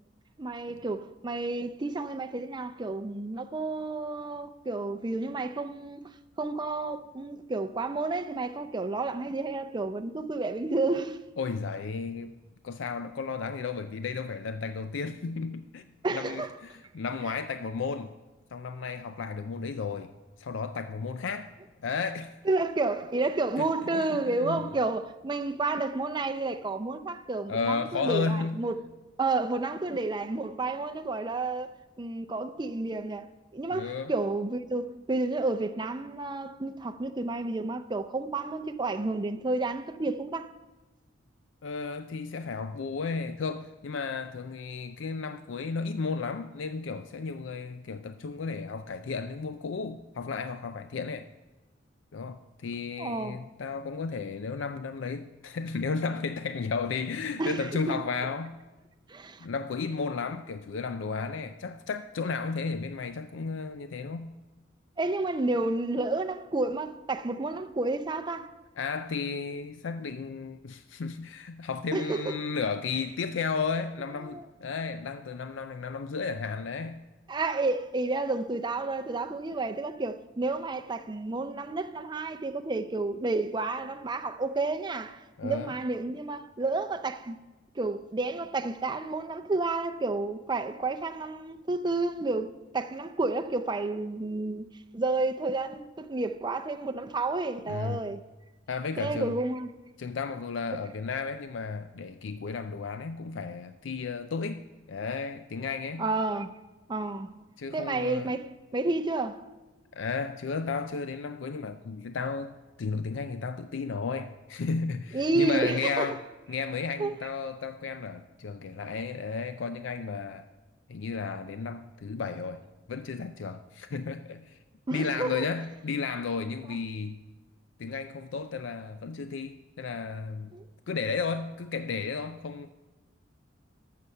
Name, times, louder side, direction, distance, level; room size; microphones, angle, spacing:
voice 1, 0.4-6.1 6.4-11.2 16.0-16.5 22.4-28.7 29.2-31.7 32.0-40.5 53.0-53.4 57.4-58.0 59.1-59.5 65.0-68.5 71.9-72.3 74.2-74.5 77.3-87.4 87.8-94.6 94.9-98.2 99.0-99.7 100.7-100.8 106.0-106.6 106.9-107.4 107.7-109.5 115.1-116.1 117.0-117.3 124.9-125.4 130.5-130.7, right 3 dB, 25° right, 0.5 m, -31 dB
voice 2, 11.4-12.3 12.6-15.8 16.1-18.1 18.5-20.1 20.4-21.5 21.8-22.3 23.6-23.7 23.9-24.7 27.5-28.7 33.7-34.1 41.6-51.3 52.1-58.6 59.4-64.3 68.8-77.0 85.4-85.7 97.7-98.0 98.7-99.3 100.0-106.1 107.6-108.3 109.9-116.2 116.5-120.5 120.9-122.6 122.9-124.6 124.9-127.2 127.8-130.5 130.9-132.7, left 5 dB, 75° left, 0.4 m, -33 dB
13.5 x 6.8 x 5.6 m
head